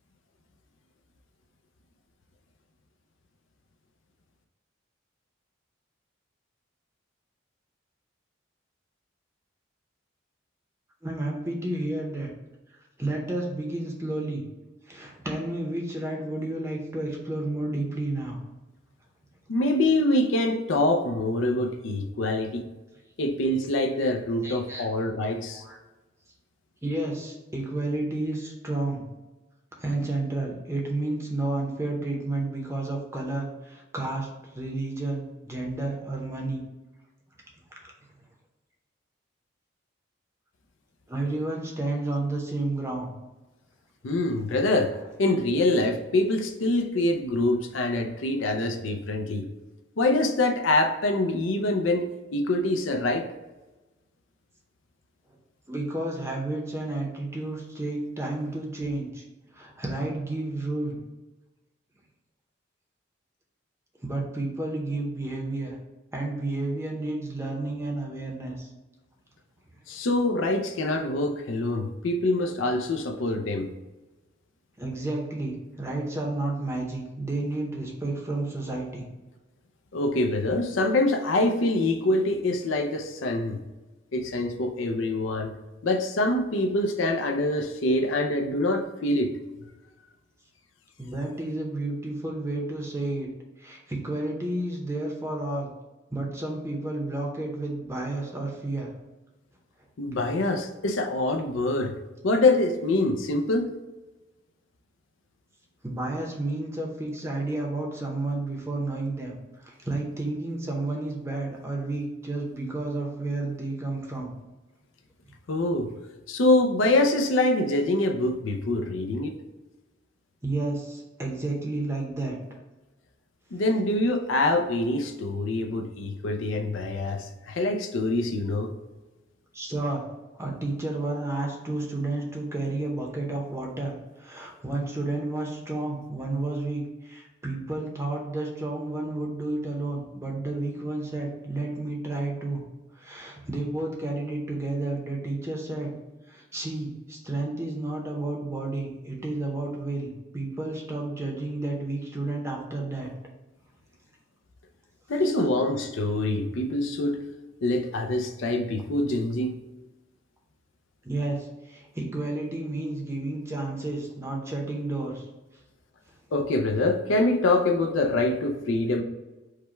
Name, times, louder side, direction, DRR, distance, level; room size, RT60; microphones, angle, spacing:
voice 1, 11.0-12.3 13.0-14.5 14.9-18.4 24.4-24.9 25.5-25.8 26.8-29.1 29.7-34.3 34.5-36.6 37.7-37.9 41.1-43.1 55.7-59.2 59.5-61.0 64.0-65.8 66.1-68.7 74.8-79.1 91.0-93.3 93.6-95.7 96.1-98.9 105.8-109.4 109.6-114.3 120.4-122.4 123.6-123.7 129.5-130.0 130.3-142.6 142.9-146.0 146.3-153.1 161.0-165.2, right 2 dB, 15° right, 0 dB, 0.7 m, -31 dB
voice 2, 19.5-22.6 23.2-25.6 44.0-49.4 50.0-53.3 69.9-73.7 79.9-83.6 84.1-85.5 85.8-89.3 100.0-101.9 102.2-103.7 115.5-115.9 116.3-119.4 123.5-128.7 155.1-157.2 157.6-159.5 166.3-169.0, left 2 dB, 80° left, 5 dB, 0.5 m, -25 dB
4.9 x 2.2 x 4.3 m, 1.1 s
head